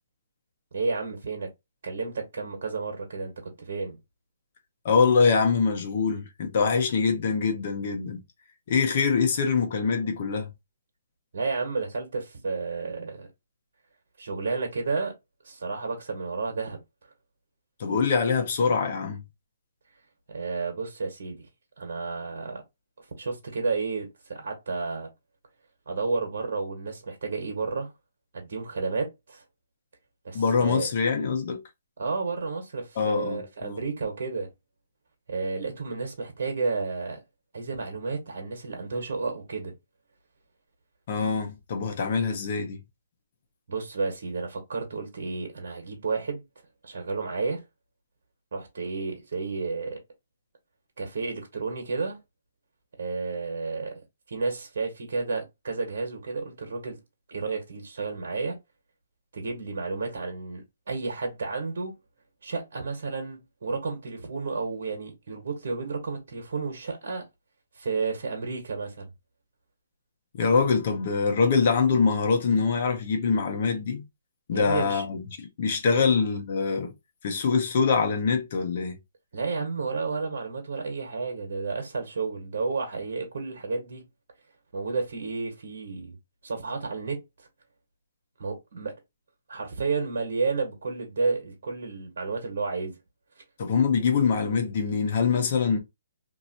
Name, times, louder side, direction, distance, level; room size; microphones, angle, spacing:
voice 1, 0.7-1.5 1.8-4.0 11.3-13.3 14.2-15.1 15.4-16.8 20.3-21.5 21.8-22.6 23.2-25.1 25.9-27.9 28.3-29.4 30.2-30.9 32.0-34.5 35.3-37.2 37.5-39.7 43.7-46.4 46.8-47.6 48.5-50.0 51.0-52.2 53.0-53.9 54.3-57.0 57.3-58.6 59.3-61.9 62.4-67.2 67.8-69.1 74.5-75.0 75.9-76.1 79.3-84.0 84.7-86.2 86.4-87.2 88.4-88.9 89.5-93.0, right 4 dB, 65° right, 1.2 m, -31 dB
voice 2, 4.8-8.2 8.7-10.5 17.8-19.2 30.3-31.6 33.0-33.8 41.1-42.8 70.3-74.0 74.5-76.9 77.2-79.0 93.6-95.8, left 5 dB, 50° left, 1.1 m, -24 dB
2.9 x 2.8 x 2.8 m
hypercardioid pair, 150°, 0 cm